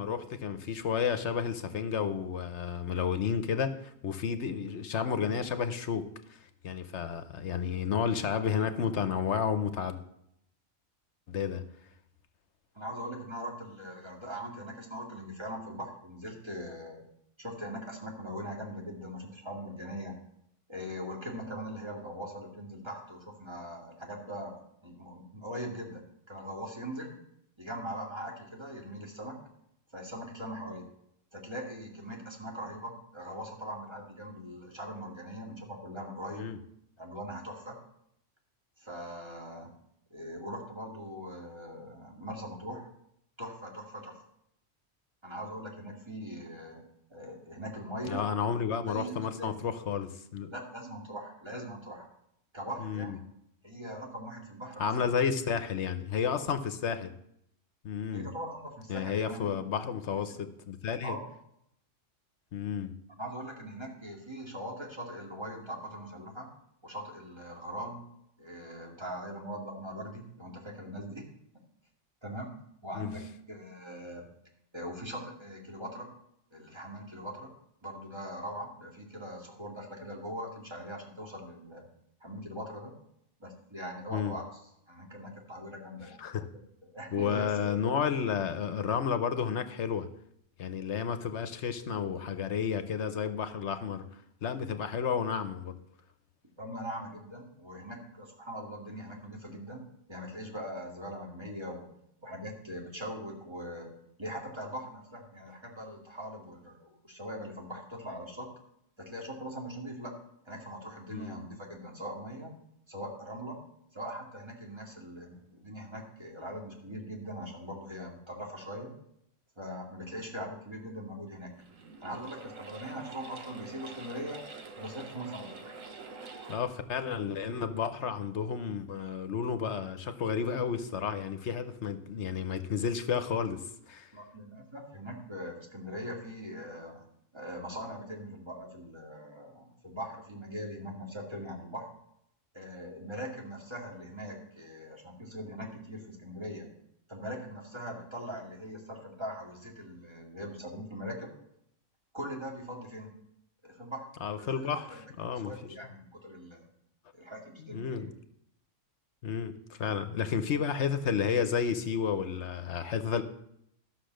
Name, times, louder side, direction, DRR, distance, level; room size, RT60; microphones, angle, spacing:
voice 1, 0.0-6.1 6.6-10.0 11.3-11.6 36.4-36.6 48.1-50.5 52.8-53.2 54.8-57.1 57.8-58.3 58.9-61.2 62.5-62.9 72.9-73.1 84.1-84.3 86.2-86.5 87.1-90.1 90.6-94.0 94.4-95.8 111.1-111.4 126.5-134.1 154.2-154.8 155.2-155.5 157.6-158.1 159.2-163.2, left 7 dB, 65° left, 10 dB, 1.1 m, -31 dB
voice 2, 12.7-17.0 17.4-20.2 20.7-26.0 26.3-27.2 27.6-29.4 29.9-30.9 31.3-36.6 37.0-37.8 38.8-39.7 40.1-42.9 43.4-44.2 45.2-48.3 48.9-49.7 50.5-52.1 52.5-53.2 53.6-55.1 58.1-59.6 60.3-60.5 61.0-61.3 63.2-66.5 66.8-68.1 68.4-71.2 72.2-72.5 72.8-74.3 74.7-76.1 76.5-77.5 77.8-81.9 82.2-82.9 83.4-84.6 84.9-86.2 86.8-87.7 96.6-101.9 102.2-103.9 104.2-108.5 109.0-110.1 110.5-112.5 112.9-113.6 113.9-118.9 119.6-121.5 122.0-124.4 124.8-125.7 134.1-137.0 137.3-141.9 142.5-146.7 147.1-151.3 152.1-153.2 153.6-154.1 154.4-155.0 155.4-156.7 157.1-158.1, equal, 20° right, 0 dB, 2.3 m, -41 dB
sound 1, 121.5-126.6, right 4 dB, 85° right, 1.5 m, -46 dB
12.0 x 6.2 x 6.4 m, 0.74 s
omnidirectional pair, 1.3 m